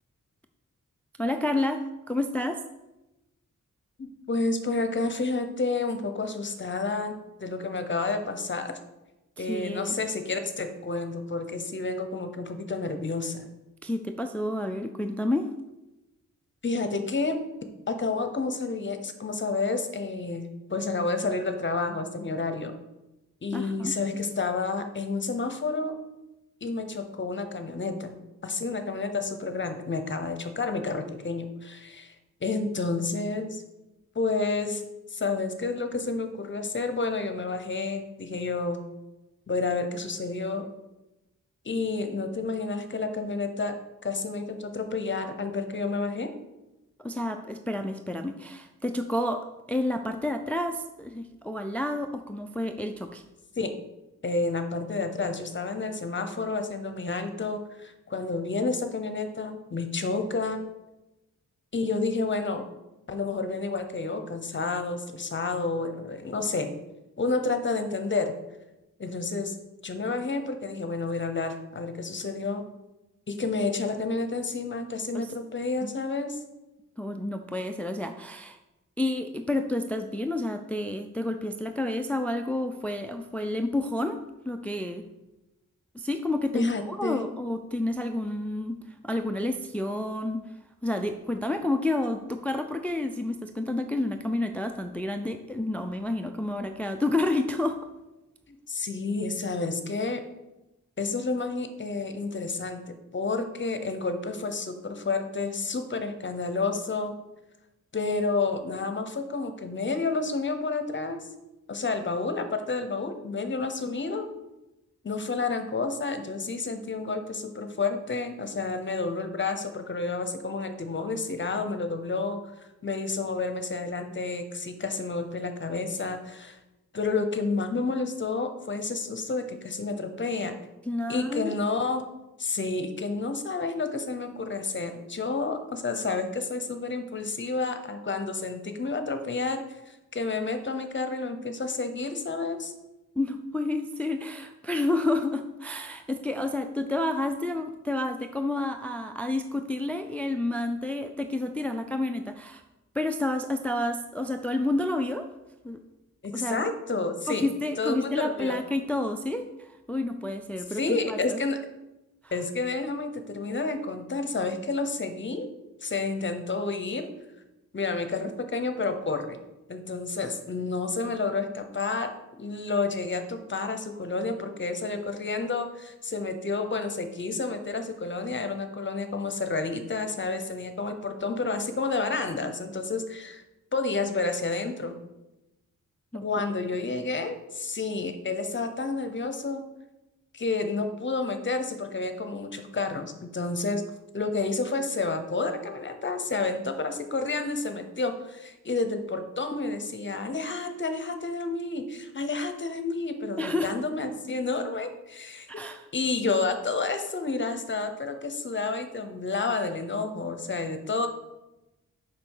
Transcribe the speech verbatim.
Hola Carla, ¿cómo estás? Pues por acá, fíjate, un poco asustada de lo que me acaba de pasar. Eh, no sé ¿Qué, si quieres te cuento, porque sí vengo como que un poquito nerviosa. qué te pasó? A ver, cuéntame. Fíjate que acabo, como sabías, como sabes, eh, pues acabo de salir del trabajo, este es mi horario. Y Ajá. sabes que estaba en un semáforo y me chocó una camioneta. Así, una camioneta súper grande. Me acaba de chocar, mi carro es pequeño. Entonces, pues, ¿sabes qué es lo que se me ocurrió hacer? Bueno, yo me bajé, dije yo, voy a ir a ver qué sucedió. Y no te imaginas que la camioneta casi me intentó atropellar al ver que yo me bajé. O sea, espérame, espérame. ¿Te chocó en la parte de atrás eh, o al lado o cómo fue el choque? Sí, en la parte de atrás. Yo estaba en el semáforo haciendo mi alto. Cuando viene esta camioneta, me choca. Y yo dije, bueno, a lo mejor viene igual que yo, cansado, estresado, eh, no sé. Uno trata de entender. Entonces yo me bajé porque dije, bueno, voy a ir a hablar, a ver qué sucedió. Y que me echa la camioneta encima, casi O me s- atropella, ¿sabes? no, no puede ser, o sea, y, y- pero tú estás bien, o sea, ¿te, te golpeaste la cabeza o algo? ¿Fue, fue el empujón? Lo que, sí, como que te empujó Fíjate, o, o tienes algún, alguna lesión. O sea, de- cuéntame cómo quedó tu carro, porque si me estás contando que es una camioneta bastante grande, no me imagino cómo habrá quedado tu carrito. sí, ¿sabes qué? Eso es lo más eh, interesante, porque el golpe fue súper fuerte, súper escandaloso. Pero nada más fue como que medio lo asumió por atrás. O sea, el baúl, la parte del baúl, medio lo asumido. No fue la gran cosa. Yo sí sentí un golpe súper fuerte. O sea, me dobló el brazo porque lo llevaba así como en el timón estirado, me lo dobló, me hizo moverme hacia adelante, sí, casi me golpeé la cabeza. Pero lo que más me molestó fue ese susto de que casi me atropella y que Claro. no, sí, que no sabes lo que se me ocurre hacer. Yo, o sea, sabes que soy súper impulsiva. a Cuando sentí que me iba a atropellar, que me meto a mi carro y lo empiezo a seguir, ¿sabes? No puede ser, pero es que, o sea, tú te bajaste, te bajaste como a, a- a discutirle y el man te, te quiso tirar la camioneta, pero estabas, estabas, o sea, todo el mundo lo vio, o sea, Exacto, sí, cogiste, todo el cogiste mundo lo la placa y vio. todo, ¿sí? Uy, no puede ser, pero ¿qué Sí, es pasó? que, no- es que déjame te termino de contar. ¿Sabes que lo seguí? Se intentó huir. Mira, mi carro es pequeño, pero corre. Entonces no se me logró escapar. Lo llegué a topar a su colonia porque él salió corriendo, se metió, bueno, se quiso meter a su colonia. Era una colonia como cerradita, ¿sabes? Tenía como el portón, pero así como de barandas. Entonces podías ver hacia adentro. No puede Cuando yo ser. llegué, sí, él estaba tan nervioso que no pudo meterse porque había como muchos carros. Entonces, lo que hizo fue se bajó de la camioneta, se aventó pero así corriendo y se metió. Y desde el portón me decía, aléjate, aléjate de mí, aléjate de mí, pero gritándome así enorme. Y yo a todo eso, mira, estaba pero que sudaba y temblaba del enojo, o sea, y de todo.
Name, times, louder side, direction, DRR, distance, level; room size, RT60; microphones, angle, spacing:
voice 1, 1.2-2.6 9.4-10.0 13.8-15.5 23.5-23.9 47.0-53.2 75.1-75.3 75.8-75.9 77.0-78.6 79.0-84.2 84.5-85.0 85.9-90.4 90.8-97.8 130.9-131.6 143.2-152.6 152.9-155.3 155.6-155.8 156.3-156.6 157.3-161.4 162.2-162.3 186.1-186.2 203.4-203.7 205.5-205.9, left 2 dB, 5° left, 6 dB, 0.4 m, -30 dB
voice 2, 4.0-8.8 9.4-13.4 16.6-17.4 17.9-22.7 23.4-25.9 26.6-28.1 28.4-32.1 32.4-33.6 34.1-34.8 35.1-38.8 39.5-40.7 41.6-43.7 44.0-46.3 53.6-53.7 54.2-60.6 61.7-62.7 63.1-66.7 67.2-68.3 69.0-69.6 69.8-72.6 73.3-76.4 86.5-87.2 98.7-100.2 101.0-107.1 107.9-111.2 111.7-114.3 115.0-126.6 126.9-130.5 131.1-132.0 132.4-142.7 156.2-157.5 157.8-158.6 160.7-161.6 162.3-165.5 165.8-167.1 167.7-169.4 169.7-172.1 172.4-183.4 183.7-185.0 186.2-189.6 190.3-193.8 194.1-205.5 205.9-211.1, left 3 dB, 40° left, 8 dB, 0.8 m, -30 dB
6.8 x 5.2 x 6.4 m, 0.98 s
wide cardioid pair, 170°, 31 cm